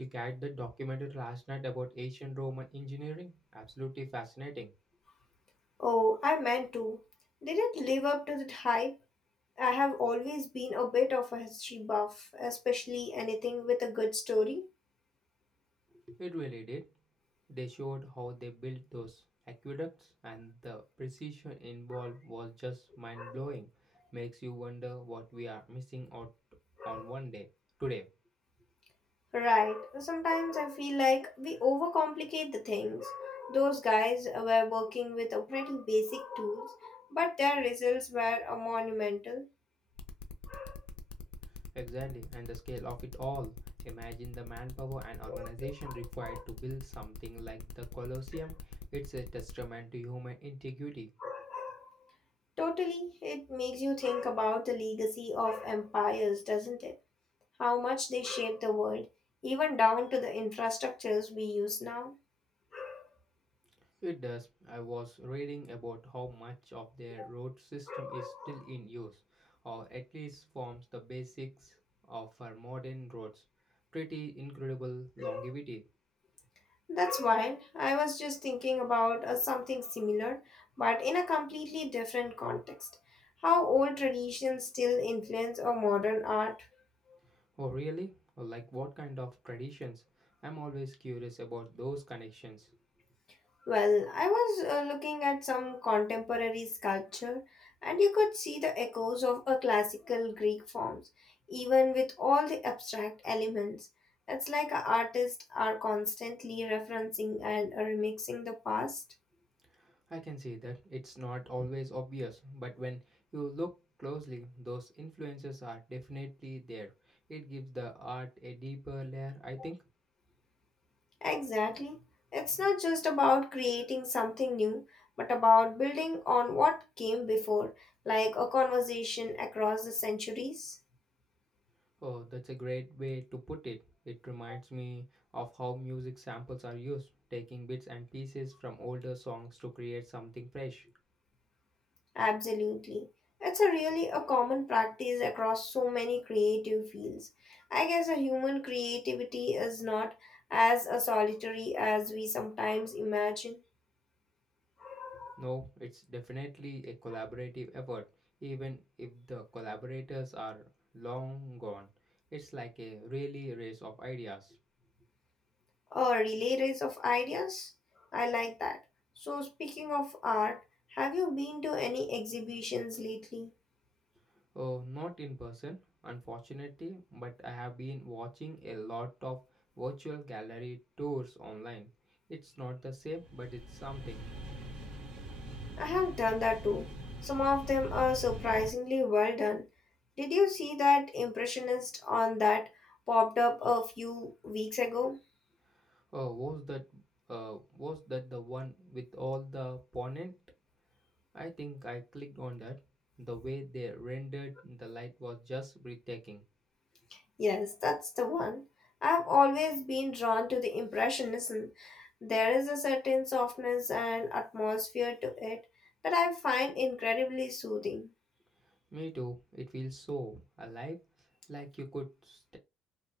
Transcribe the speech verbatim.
You catch the documentary last night about ancient Roman engineering? Absolutely fascinating. Oh, I meant to. Did it live up to that hype? I have always been a bit of a history buff, especially anything with a good story. It really did. They showed how they built those aqueducts, and the precision involved was just mind blowing. Makes you wonder what we are missing out on one day today. Right. Sometimes I feel like we overcomplicate the things. Those guys were working with a pretty basic tools, but their results were uh, monumental. Exactly, and the scale of it all. Imagine the manpower and organization required to build something like the Colosseum. It's a testament to human integrity. Totally, it makes you think about the legacy of empires, doesn't it? How much they shaped the world, even down to the infrastructures we use now. It does. I was reading about how much of their road system is still in use, or at least forms the basics of our modern roads. Pretty incredible longevity. That's why I was just thinking about uh, something similar, but in a completely different context. How old traditions still influence our modern art. Oh, really? Or like what kind of traditions? I'm always curious about those connections. Well, I was uh, looking at some contemporary sculpture, and you could see the echoes of a classical Greek forms, even with all the abstract elements. It's like our artists are constantly referencing and remixing the past. I can see that it's not always obvious, but when you look closely, those influences are definitely there. It gives the art a deeper layer, I think. Exactly. It's not just about creating something new, but about building on what came before, like a conversation across the centuries. Oh, that's a great way to put it. It reminds me of how music samples are used, taking bits and pieces from older songs to create something fresh. Absolutely. It's a really a common practice across so many creative fields. I guess a human creativity is not as a solitary as we sometimes imagine. No, it's definitely a collaborative effort, even if the collaborators are long gone. It's like a really race of ideas. A relay race of ideas? I like that. So, speaking of art, have you been to any exhibitions lately? Oh, not in person, unfortunately, but I have been watching a lot of virtual gallery tours online. It's not the same, but it's something. I have done that too. Some of them are surprisingly well done. Did you see that impressionist on that popped up a few weeks ago? Oh, was that uh, was that the one with all the ponent? I think I clicked on that. The way they rendered the light was just breathtaking. Yes, that's the one. I've always been drawn to the Impressionism. There is a certain softness and atmosphere to it that I find incredibly soothing. Me too. It feels so alive, like you could step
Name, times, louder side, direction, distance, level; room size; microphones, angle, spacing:
voice 1, 0.0-4.7 16.1-16.9 17.5-19.2 19.6-23.7 24.1-26.3 26.8-27.5 27.8-28.1 41.7-43.5 43.8-51.1 64.0-71.7 72.1-73.4 73.9-75.9 87.6-90.0 90.4-92.7 109.8-113.7 114.0-119.8 132.0-133.8 134.0-135.0 135.3-140.9 155.4-158.0 158.4-160.6 160.9-161.9 162.3-164.6 174.5-175.8 176.0-179.4 179.8-181.9 182.3-184.3 195.9-197.0 197.3-200.3 201.3-202.7 203.2-206.4 218.9-221.0 221.5-222.6, equal, 15° right, 0.7 m, -41 dB
voice 2, 5.8-7.0 7.4-8.9 9.6-14.7 23.2-23.3 26.8-27.0 29.3-39.4 40.5-40.8 45.3-45.7 51.2-51.8 52.6-56.9 57.6-59.1 59.4-62.1 62.7-63.0 67.9-68.5 75.2-75.5 76.9-82.9 83.4-86.5 93.7-101.0 101.5-103.9 104.3-109.0 121.2-122.0 122.3-124.8 125.2-127.7 128.1-130.8 134.5-134.6 142.2-143.1 143.4-153.6 154.8-155.3 165.9-167.7 168.1-168.8 169.2-170.6 170.9-173.5 185.8-186.9 187.2-189.6 190.2-192.7 193.1-195.2 207.4-208.6 209.0-215.6 216.0-218.1, left 4 dB, 25° left, 0.5 m, -31 dB
sound 1, 40.0-49.7, left 6 dB, 75° left, 0.4 m, -45 dB
sound 2, 183.1-188.7, right 1 dB, 50° right, 0.7 m, -43 dB
2.7 x 2.1 x 2.7 m
cardioid pair, 155°, 2 cm